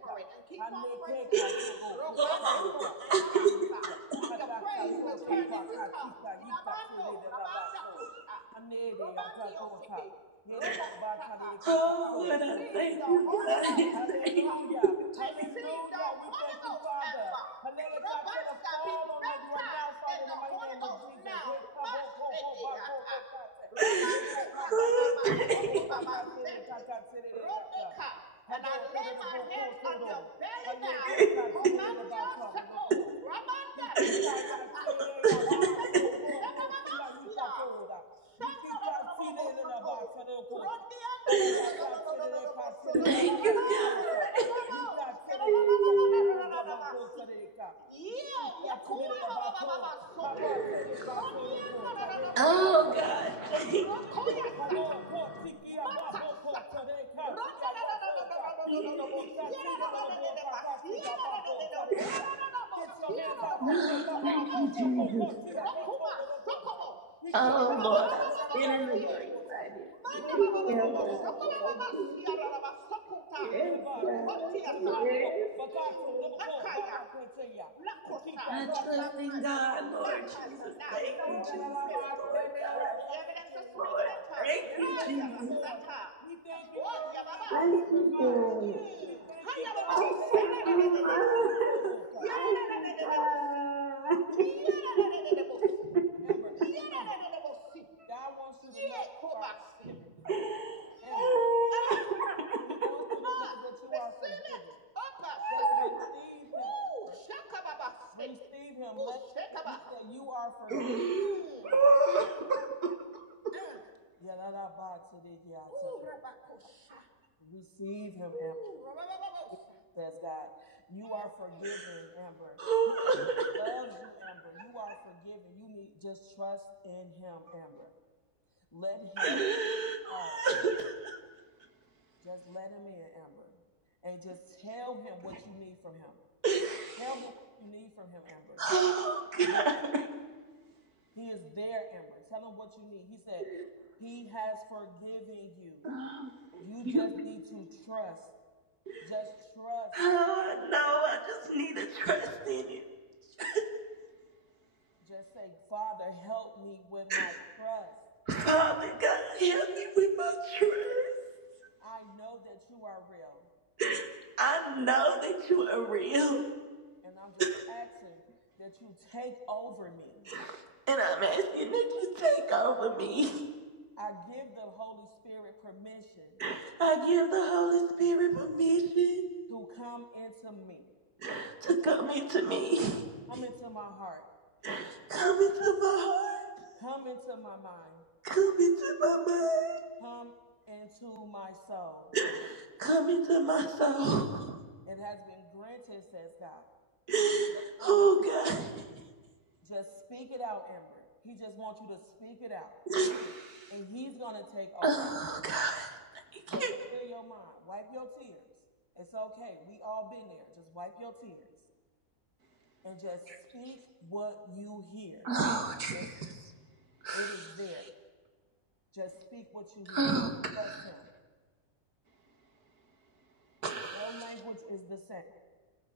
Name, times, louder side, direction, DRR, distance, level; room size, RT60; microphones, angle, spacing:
voice 1, 0.0-1.2 1.9-3.8 4.2-5.6 5.9-8.4 9.0-9.7 10.0-10.1 10.5-13.9 14.4-14.6 15.2-17.5 18.0-22.0 22.3-23.2 23.7-26.9 27.3-28.2 28.5-31.2 31.5-34.9 35.4-37.7 38.4-39.5 39.8-40.1 40.5-45.0 45.3-46.9 47.9-50.6 51.0-53.0 53.7-54.8 55.7-56.3 56.5-56.6 57.2-63.7 64.2-64.6 65.0-65.1 65.5-67.0 67.3-68.7 68.9-69.3 69.8-73.5 74.0-75.0 75.7-77.0 77.8-81.6 81.8-82.1 82.7-86.1 86.7-87.6 88.7-91.2 92.2-93.4 94.3-95.6 96.6-97.9 98.7-99.5 99.8-100.0 100.9-102.0 103.2-103.5 103.9-104.6 105.0-105.7 106.5-108.3 108.9-109.8 110.9-111.7 112.1-112.5 113.5-113.8 115.7-117.1 118.3-119.5 121.0-121.2 121.5-121.6 137.0-137.3, right 3 dB, 30° right, 6 dB, 2.0 m, -39 dB
voice 2, 0.6-1.5 1.8-2.2 2.4-3.0 3.4-3.7 4.3-8.0 8.5-10.0 10.5-11.8 12.1-12.6 13.1-13.3 13.9-14.9 15.2-17.3 17.6-23.7 24.1-27.9 28.5-30.3 30.7-33.0 33.8-38.0 38.4-40.7 41.3-44.3 44.7-47.7 48.4-49.9 50.2-53.0 54.6-58.5 58.9-62.3 62.8-66.8 67.2-69.6 70.1-71.7 73.6-74.1 74.7-75.3 75.6-77.7 78.5-79.1 81.0-84.2 84.7-85.1 85.5-85.9 86.2-88.4 89.0-90.8 91.4-92.3 96.2-96.5 96.9-97.0 98.1-99.0 99.3-99.4 101.0-101.2 102.7-104.6 105.5-106.7 107.1-107.2 108.2-109.2 109.7-110.9 114.2-115.9 117.4-118.5 119.9-122.6 123.6-127.9 128.7-129.3 130.1-130.4 132.2-133.5 134.0-136.1 137.0-137.3 137.6-138.6 139.5-139.6 141.2-143.6 144.0-145.8 146.6-148.2 149.0-149.9 155.1-157.9 161.8-163.4 167.0-168.2 168.6-170.3 174.0-176.4 179.5-180.9 183.3-184.2 186.7-188.0 190.0-190.3 190.7-192.1 194.9-196.7 197.8-198.1 199.6-202.7 203.7-204.9 206.5-208.4 209.0-211.5 212.8-213.2 213.5-215.3 215.9-216.1 217.1-217.9 218.9-220.1 220.5-221.1 223.9-225.2, equal, 20° left, 6 dB, 1.1 m, -40 dB
voice 3, 1.3-1.7 2.2-3.5 3.8-4.2 4.8-5.9 7.5-8.1 10.6-10.9 11.6-13.9 23.8-24.4 24.7-25.6 31.0-31.3 34.0-34.4 35.2-35.4 41.3-41.7 43.1-44.4 45.5-46.4 50.4-50.8 52.4-53.8 58.7-58.9 62.0-62.2 63.6-65.3 67.3-68.3 68.5-69.2 69.5-69.8 70.1-72.4 73.4-73.8 74.0-75.5 75.7-76.2 78.5-80.2 80.9-81.1 82.2-83.0 83.8-84.1 84.4-85.6 86.9-87.1 87.5-88.8 89.9-91.9 92.2-94.5 96.3-96.4 100.3-102.9 105.4-106.1 110.7-113.5 116.9-117.0 121.7-121.9 122.6-123.6 124.6-124.7 129.2-131.2 136.4-137.0 138.6-140.1 143.5-143.6 145.8-147.0 148.9-149.1 149.9-152.8 153.4-153.7 157.1-157.4 158.3-161.1 163.8-164.1 164.4-166.5 167.4-167.6 170.3-170.6 170.9-173.4 176.4-179.2 181.2-183.0 184.6-186.5 188.2-189.9 192.1-194.6 197.1-198.9 202.9-203.7 204.8-205.9 206.3-206.7 215.2-216.3 217.0-217.3 219.9-220.6 223.6-224.1, right 4 dB, 75° right, 6 dB, 2.3 m, -29 dB
Creepy Ghost Hit, 50.1-55.5, left 2 dB, 35° left, 1.9 m, -46 dB
29.0 x 14.5 x 8.0 m, 1.4 s
omnidirectional pair, 1.6 m